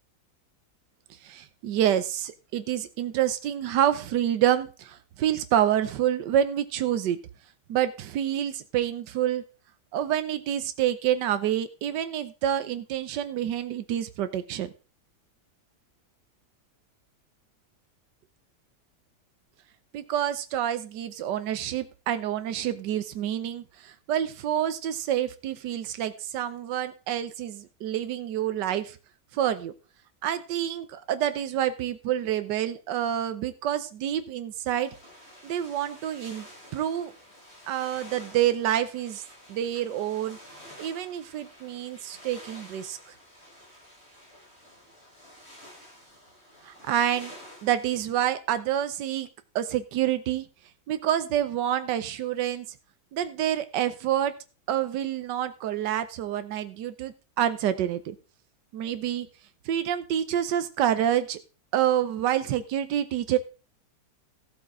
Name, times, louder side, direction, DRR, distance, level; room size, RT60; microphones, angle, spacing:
voice 1, 1.2-7.2 7.7-9.4 9.9-14.7 19.9-29.0 29.3-29.7 30.2-34.9 35.4-36.5 36.7-37.1 37.7-39.2 39.5-40.4 40.8-43.0 46.6-47.3 47.6-49.3 49.5-50.5 50.9-52.6 53.1-54.3 54.7-58.1 58.7-59.3 59.7-61.4 61.7-63.4, right 11 dB, 85° right, 11 dB, 1.4 m, -27 dB
sound 1, 34.8-48.1, equal, 35° left, 7.5 m, -50 dB
15.0 x 7.6 x 3.7 m, 0.33 s
omnidirectional pair, 1.8 m